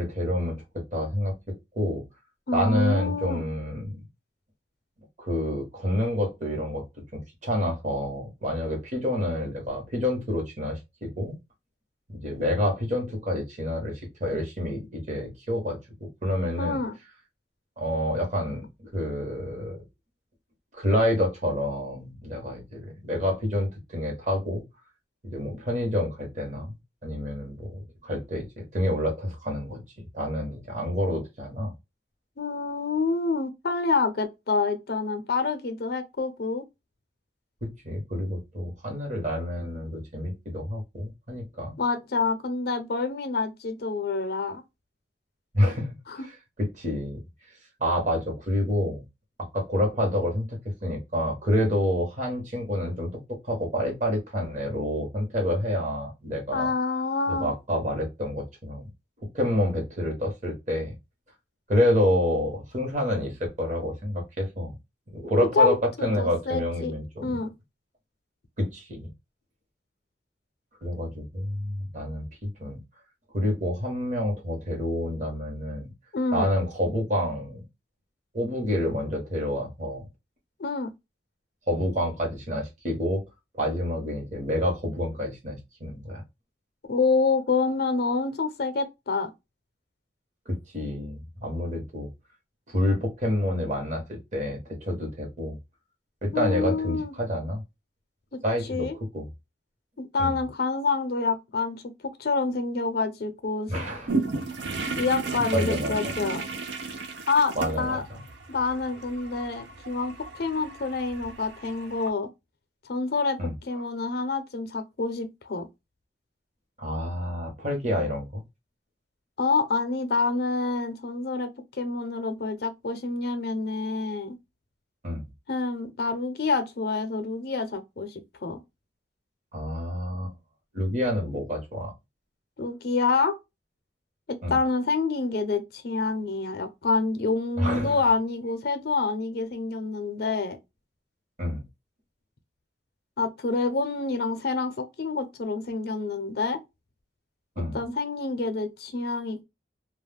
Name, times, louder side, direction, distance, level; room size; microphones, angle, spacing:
voice 1, 0.0-2.0 2.5-4.0 5.2-6.8 7.4-11.4 12.1-16.8 17.8-18.6 18.9-19.8 20.7-24.6 25.2-26.7 27.0-29.8 30.1-31.7 37.6-41.7 45.5-46.0 46.6-47.2 47.8-49.0 49.4-56.7 57.3-58.9 59.3-61.0 61.7-64.7 65.1-67.4 68.6-69.1 70.8-72.8 73.3-75.9 76.3-77.6 78.3-80.0 81.7-83.2 83.5-86.2 90.5-92.1 92.7-95.6 96.2-97.6 98.4-98.9 99.1-99.3 100.2-100.3 103.7-104.2 105.3-106.1 107.5-108.2 113.4-113.5 116.8-118.4 125.0-125.3 129.5-130.3 130.7-131.9 134.4-134.5 137.6-138.0 141.4-141.6 147.6-147.8, left 1 dB, 45° right, 1.0 m, -28 dB
voice 2, 2.5-3.4 16.6-16.9 32.4-36.6 41.8-44.6 46.1-46.2 56.5-57.5 65.6-67.0 67.2-67.5 76.1-76.5 80.6-80.9 86.9-89.3 96.3-97.1 98.3-98.4 98.7-99.0 100.0-101.8 102.2-103.7 105.0-106.4 107.3-108.0 108.5-112.3 112.9-115.7 119.4-124.4 125.5-128.6 132.6-133.4 134.3-140.6 143.2-146.6 147.7-149.4, left 4 dB, 60° left, 0.5 m, -27 dB
sound 1, 104.1-112.1, right 3 dB, 80° right, 0.5 m, -34 dB
2.3 x 2.1 x 3.3 m
head